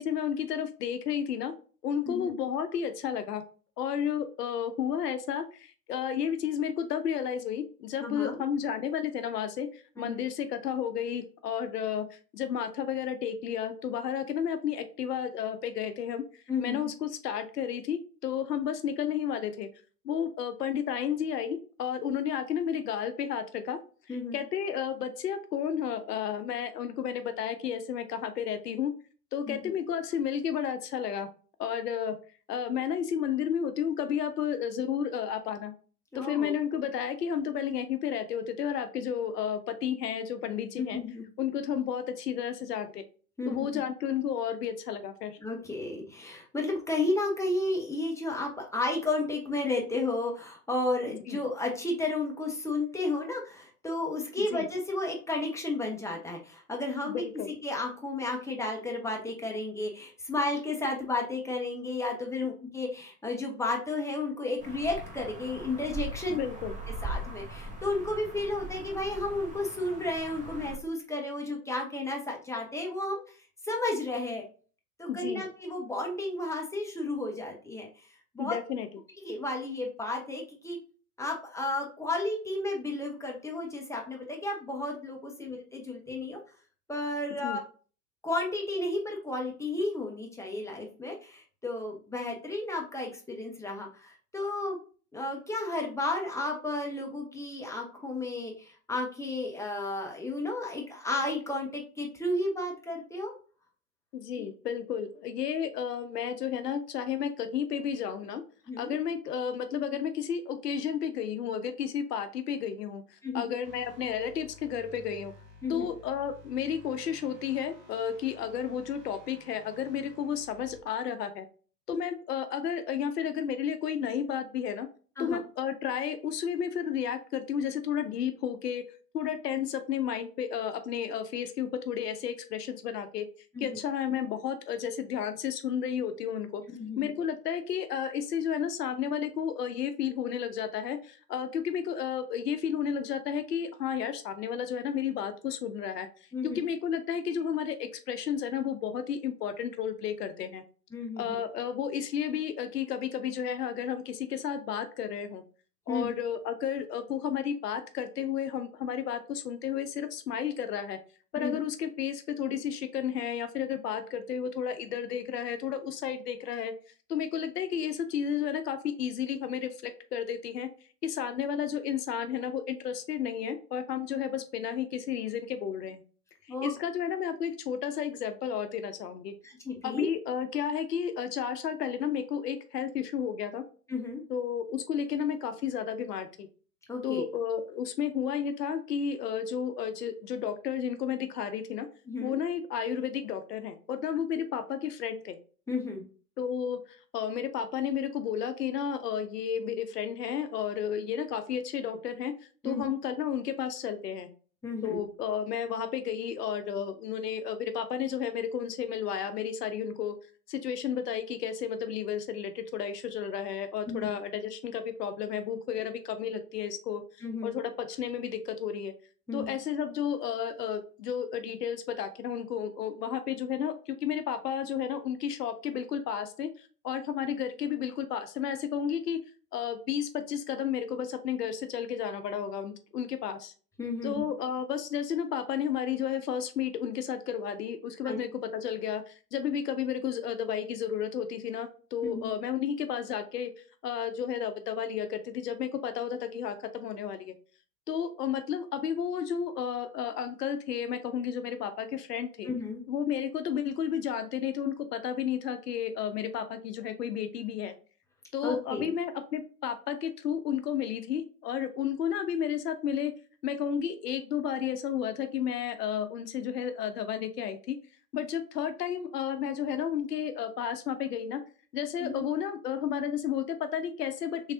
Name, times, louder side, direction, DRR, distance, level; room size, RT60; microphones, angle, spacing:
voice 1, 0.0-1.5 1.8-3.4 3.8-16.2 16.6-19.7 20.0-23.8 24.1-28.9 29.3-31.3 31.6-32.2 32.5-35.7 36.1-41.0 41.4-43.0 43.5-45.4 51.3-51.4 54.4-54.7 57.1-57.5 66.4-66.7 75.1-75.4 78.4-78.9 87.4-87.6 104.1-108.4 108.8-113.0 113.3-115.3 115.7-121.5 121.9-124.9 125.2-133.3 133.6-136.6 137.0-146.1 146.4-150.6 151.2-155.4 155.9-161.0 161.3-166.7 167.1-170.7 171.0-176.0 176.6-179.3 179.8-183.6 184.3-186.5 187.0-191.9 192.2-195.4 196.4-202.3 202.6-204.3 204.8-210.2 210.5-217.0 217.4-218.9 219.3-229.2 229.5-233.5 234.0-243.5 243.8-247.3 247.9-252.5 252.9-257.7 258.3-263.1 263.4-267.8 268.1-271.4 271.7-274.4, left 8 dB, 80° left, 9 dB, 0.6 m, -32 dB
voice 2, 2.1-2.4 8.0-8.4 10.0-10.2 16.5-16.9 24.1-24.4 29.5-29.6 36.1-36.5 40.8-41.3 43.4-43.8 45.4-57.2 57.6-66.4 67.0-73.2 73.6-74.4 75.0-78.1 78.3-78.6 79.2-80.8 81.2-86.4 86.9-87.6 88.2-94.8 95.1-103.3 104.3-104.5 108.7-108.9 113.2-113.4 115.6-115.8 125.2-125.4 133.5-133.8 136.8-137.1 146.3-146.6 150.9-151.4 155.9-156.1 161.4-161.5 176.5-176.7 179.4-180.1 183.9-184.2 186.9-187.2 192.1-192.4 195.7-196.0 202.6-202.9 204.6-205.0 213.9-214.1 217.2-217.5 219.3-219.5 233.8-234.2 238.0-238.2 242.1-242.3 252.4-252.8 258.4-258.9 272.0-272.3, left 2 dB, 5° left, 0 dB, 0.9 m, -33 dB
sound 1, 64.6-70.8, right 2 dB, 15° right, 1.1 m, -40 dB
sound 2, 113.6-120.8, left 1 dB, 35° right, 1.2 m, -54 dB
3.5 x 3.2 x 2.6 m, 0.39 s
hypercardioid pair, 95°, 47 cm